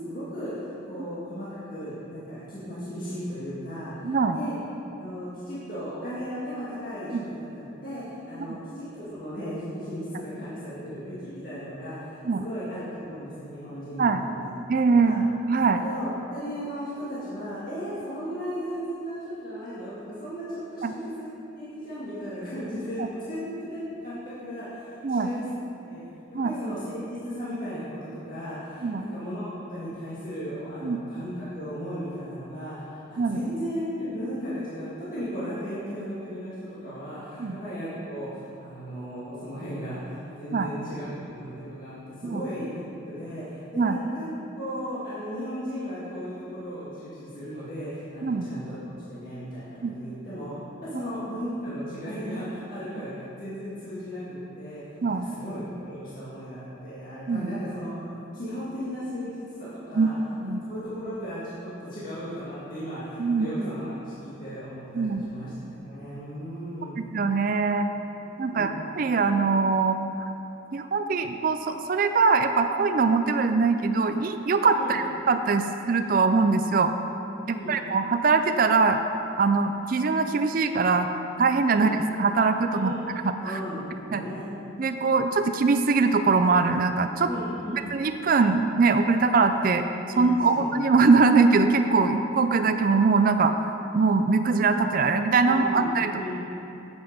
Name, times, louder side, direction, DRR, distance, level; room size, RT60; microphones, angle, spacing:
voice 1, 0.0-4.5 5.0-14.5 14.9-15.1 15.8-21.3 21.5-25.4 25.8-26.0 26.3-28.0 28.3-36.6 36.8-42.7 43.1-48.7 49.1-53.1 53.4-60.2 60.7-65.5 65.8-67.0 68.5-68.8 74.8-75.0 77.5-77.7 81.7-81.9 82.7-82.9 83.4-84.5 87.3-87.8 90.1-90.7 95.5-96.3, equal, 45° left, -11 dB, 2.2 m, -36 dB
voice 2, 4.0-4.4 7.1-7.2 8.5-8.6 12.2-12.5 14.0-14.3 14.7-15.8 20.8-20.9 25.0-25.3 26.3-26.5 28.8-29.1 30.8-31.0 33.2-33.4 37.4-37.6 40.5-40.7 42.2-42.4 43.8-44.0 48.2-48.5 49.8-49.9 55.0-55.3 57.3-57.5 59.9-60.6 63.2-63.5 65.0-65.3 67.1-67.9 68.4-68.7 69.0-70.3 70.7-76.9 77.5-79.0 79.4-81.1 81.4-81.9 82.2-82.9 83.5-83.6 84.1-84.2 84.8-87.3 87.7-89.9 90.2-93.5 93.9-96.3, right 4 dB, 45° right, 8 dB, 0.4 m, -22 dB
9.5 x 7.9 x 5.2 m, 2.8 s
head